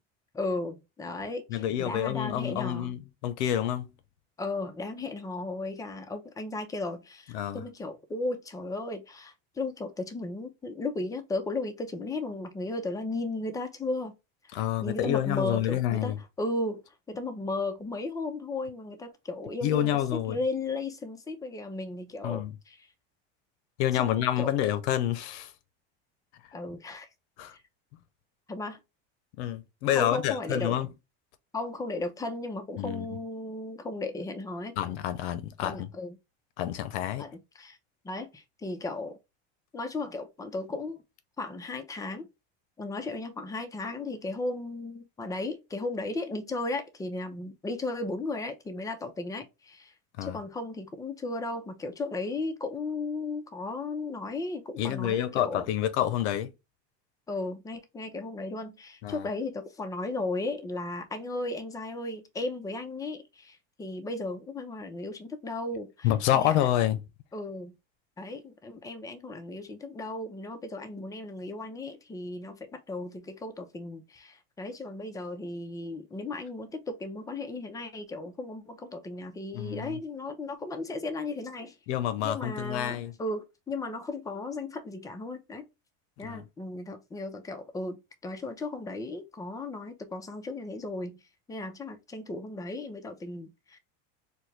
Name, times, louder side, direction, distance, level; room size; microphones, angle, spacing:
voice 1, 0.3-2.9 4.4-14.1 14.4-22.8 24.0-24.5 26.5-27.1 28.5-28.8 29.9-30.8 31.5-34.7 35.6-36.2 37.2-37.8 38.0-39.2 39.7-41.0 41.4-42.3 42.8-49.9 50.2-55.6 57.3-66.7 67.3-67.8 68.2-81.7 82.2-85.7 86.2-88.0 88.2-91.2 91.5-93.8, left 2 dB, 10° left, 0.6 m, -35 dB
voice 2, 1.5-3.9 7.3-7.6 14.5-16.2 19.6-20.4 22.2-22.5 23.8-25.5 27.4-27.5 29.4-30.9 32.8-33.1 34.8-35.9 36.6-37.3 50.2-50.4 54.8-56.5 59.0-59.3 66.0-67.0 79.5-80.0 81.9-83.1 86.2-86.4, left 11 dB, 85° left, 0.7 m, -28 dB
4.3 x 2.2 x 3.2 m
supercardioid pair, 115°, 33 cm